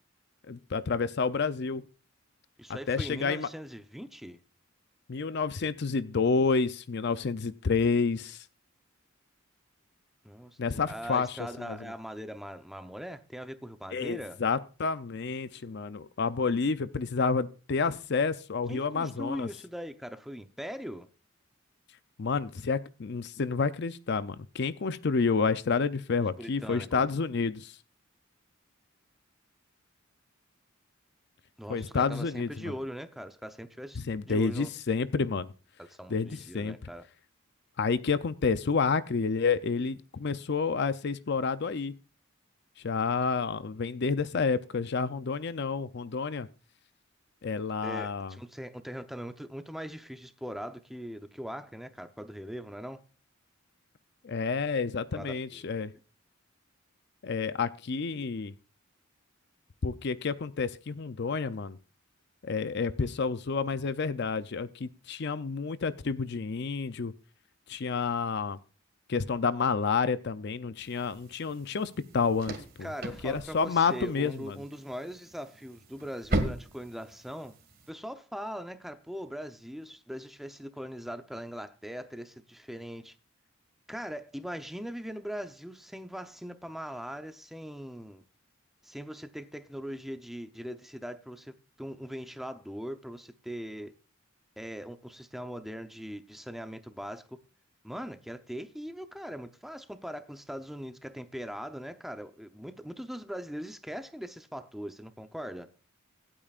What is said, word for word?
atravessar o Brasil, Isso aí até foi em chegar em ma- mil novecentos e vinte? mil novecentos e dois, mil novecentos e três, Nossa, nessa a faixa assim, estrada mais ou é a menos. Madeira Mar- Marmoré? Tem a ver com o Rio Madeira? Exatamente, mano. A Bolívia precisava ter acesso ao Quem Rio construiu isso Amazonas. daí, cara? Foi o Império? Mano, você, ac- você não vai acreditar, mano. Quem construiu a estrada de ferro Os aqui foi os britânicos. Estados Unidos. Foi Nossa, os caras Estados estavam sempre Unidos, de mano. olho, né, cara? Os caras sempre tivessem Sempre, de olho desde no. sempre, mano. Os caras são muito Desde ligeiro, né, sempre. cara? Aí o que acontece? O Acre, ele, é- ele começou a ser explorado aí. Já vem desde essa época. Já Rondônia não. Rondônia, É, tinha ela. um ter- um terreno também muito, muito mais difícil de explorar do que, do que o Acre, né, cara? Por causa do relevo, não é não? É, Lá da- exatamente. É, é, aqui. Porque o que acontece? Que Rondônia, mano. É, é, o pessoal zoa, mas é verdade. Aqui tinha muita tribo de índio, tinha questão da malária também, não tinha, não tinha, não tinha hospital antes, pô. Cara, eu Aqui falo era pra só mato você, um, mesmo, do- um mano. dos maiores desafios do Brasil durante a colonização, o pessoal fala, né, cara, pô, o Brasil, se o Brasil tivesse sido colonizado pela Inglaterra, teria sido diferente. Cara, imagina viver no Brasil sem vacina pra malária, sem, sem você ter tecnologia de, de eletricidade para você ter um, um ventilador, para você ter é, um, um sistema moderno de, de saneamento básico. Mano, que era terrível, cara. É muito fácil comparar com os Estados Unidos, que é temperado, né, cara? Muito- muitos dos brasileiros esquecem desses fatores, você não concorda?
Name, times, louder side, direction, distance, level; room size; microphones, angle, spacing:
voice 1, 0.5-1.8 2.9-3.5 5.1-8.4 10.6-11.9 13.9-19.5 22.2-27.7 31.7-32.7 34.0-35.5 36.1-36.8 37.8-41.9 42.8-46.5 47.4-48.3 54.2-55.9 57.2-58.5 59.8-61.8 62.4-67.1 67.7-68.6 69.1-72.9 73.2-74.6, left 5 dB, 55° left, 0.5 m, -29 dB
voice 2, 2.6-4.4 10.2-14.4 18.7-21.1 26.2-26.9 31.6-34.7 35.8-37.1 47.8-53.0 55.1-55.6 72.8-77.5 77.9-83.2 83.9-88.2 88.8-93.9 94.6-97.4 97.8-105.7, equal, ahead, 0.7 m, -41 dB
sound 1, 70.8-77.9, right 1 dB, 45° right, 1.9 m, -38 dB
25.0 x 8.7 x 2.5 m
head